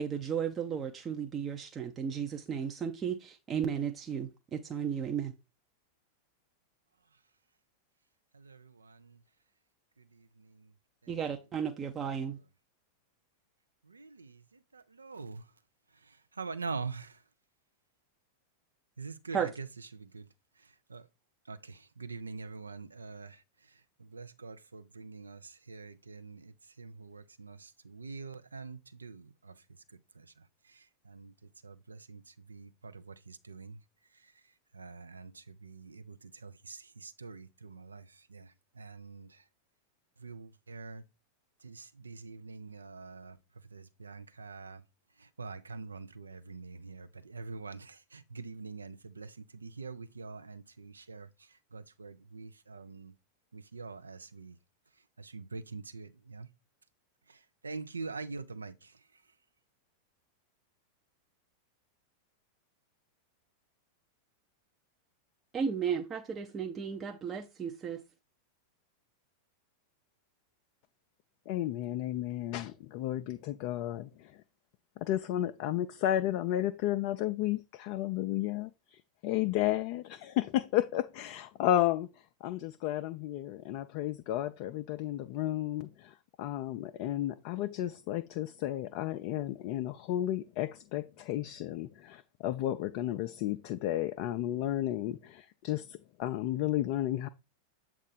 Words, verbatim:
May the joy of the Lord truly be your strength. In Jesus' name, Sunki, amen. It's you. It's on you. Amen. Hello, everyone. Good evening. Thank you got to turn up your volume. Really? Is it that low? How about now? Is this good? Perfect. I guess it should be good. Uh, okay. Good evening, everyone. Uh, bless God for bringing us here again. It's Him who works in us to will and to do of His good pleasure. And it's a blessing to be part of what He's doing uh, and to be able to tell His, his story through my life. Yeah. And we'll hear this, this evening, uh, Prophetess Bianca. Well, I can't run through every name here, but everyone, good evening. And it's a blessing to be here with y'all and to share God's word with um with y'all as we as we break into it. Yeah. Thank you. I yield the mic. Amen. Prophetess Nadine, God bless you, sis. Amen, amen. Glory be to God. I just want to, I'm excited. I made it through another week. Hallelujah. Hey, Dad. um, I'm just glad I'm here, and I praise God for everybody in the room. Um, and I would just like to say I am in holy expectation of what we're going to receive today. I'm learning, just um, really learning how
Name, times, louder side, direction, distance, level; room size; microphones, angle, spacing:
voice 1, 0.0-5.3 11.1-12.4 19.3-19.5 65.5-68.0, right 7 dB, 25° right, 0.6 m, -34 dB
voice 2, 8.3-9.2 10.0-10.7 11.0-11.2 13.8-15.5 15.9-17.2 19.0-20.3 20.6-21.1 21.4-39.5 40.2-41.1 41.6-44.8 45.2-53.2 53.5-54.6 54.9-56.5 57.3-59.4, right 4 dB, 75° right, 0.5 m, -45 dB
voice 3, 71.5-74.4 75.0-82.1 82.4-97.3, left 13 dB, 45° left, 0.3 m, -33 dB
7.2 x 2.4 x 5.6 m
figure-of-eight pair, 90°, 0 cm